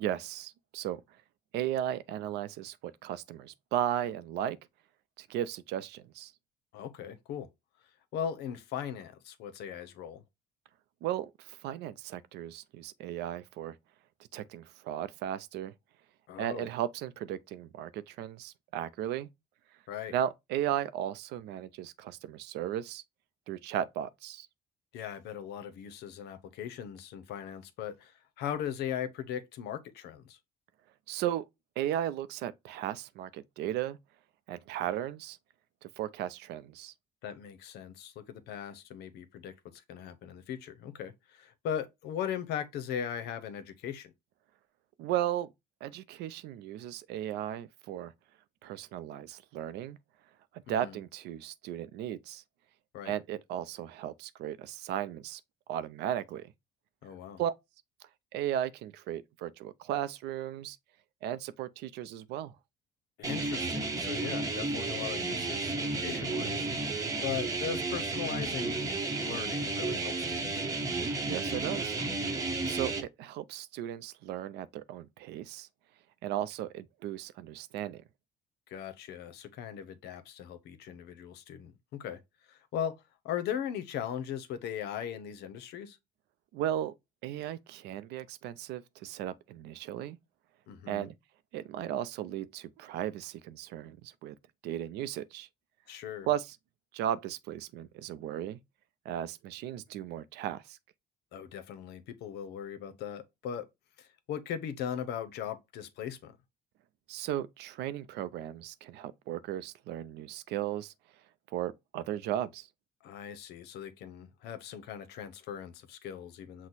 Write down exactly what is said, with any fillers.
Yes. So A I analyzes what customers buy and like to give suggestions. Okay, cool. Well, in finance, what's A I's role? Well, finance sectors use A I for detecting fraud faster, and it Oh, helps in predicting market trends accurately. right. Now, A I also manages customer service through chatbots. Yeah, I bet a lot of uses and applications in finance, but how does A I predict market trends? So, A I looks at past market data and patterns to forecast trends. That makes sense. Look at the past to maybe predict what's going to happen in the future. Okay. But what impact does A I have in education? Well, education uses A I for personalized learning, Hmm. adapting to student needs, Right. and it also helps grade assignments automatically. Oh, wow. Plus, A I can create virtual classrooms and support teachers as well. Interesting. So, yeah, definitely a lot of uses education wise. But does personalizing learning really help students? Yes, it does. So it helps students learn at their own pace, and also it boosts understanding. Gotcha. So kind of adapts to help each individual student. Okay. Well, are there any challenges with A I in these industries? Well, A I can be expensive to set up initially, and Hmm. it might also lead to privacy concerns with data and usage. Sure. Plus, job displacement is a worry as machines do more tasks. Oh, definitely. People will worry about that. But what could be done about job displacement? So, training programs can help workers learn new skills for other jobs. I see. So they can have some kind of transference of skills, even though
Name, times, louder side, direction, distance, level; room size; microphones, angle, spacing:
voice 1, 0.0-1.0 1.5-4.6 5.2-6.3 11.0-13.8 14.3-15.7 16.4-19.3 20.1-23.0 23.5-24.5 31.1-31.5 31.8-34.0 34.5-35.4 35.8-36.9 45.0-45.5 45.8-48.1 48.6-50.0 50.5-52.4 53.0-55.4 55.7-56.5 57.4-57.5 58.3-60.8 61.2-62.5 71.2-72.0 72.6-75.7 76.2-78.0 86.5-86.9 87.2-90.2 90.9-91.1 91.5-94.3 94.6-95.5 96.3-96.6 96.9-98.6 99.1-100.8 107.1-110.9 111.5-112.7, right 11 dB, 80° right, 0.5 m, -35 dB
voice 2, 6.7-7.5 8.1-10.2 16.3-16.7 19.9-20.1 24.9-30.4 37.2-44.1 50.7-51.0 52.9-53.1 57.0-57.4 63.2-66.7 67.2-68.9 69.2-70.7 78.7-82.2 82.5-83.0 83.2-86.0 90.7-91.1 95.9-96.3 101.3-103.7 104.0-106.4 113.0-116.7, left 9 dB, 80° left, 0.7 m, -39 dB
sound 1, 63.2-73.0, right 3 dB, 20° right, 0.9 m, -32 dB
6.2 x 2.1 x 4.0 m
cardioid pair, 110°, 17 cm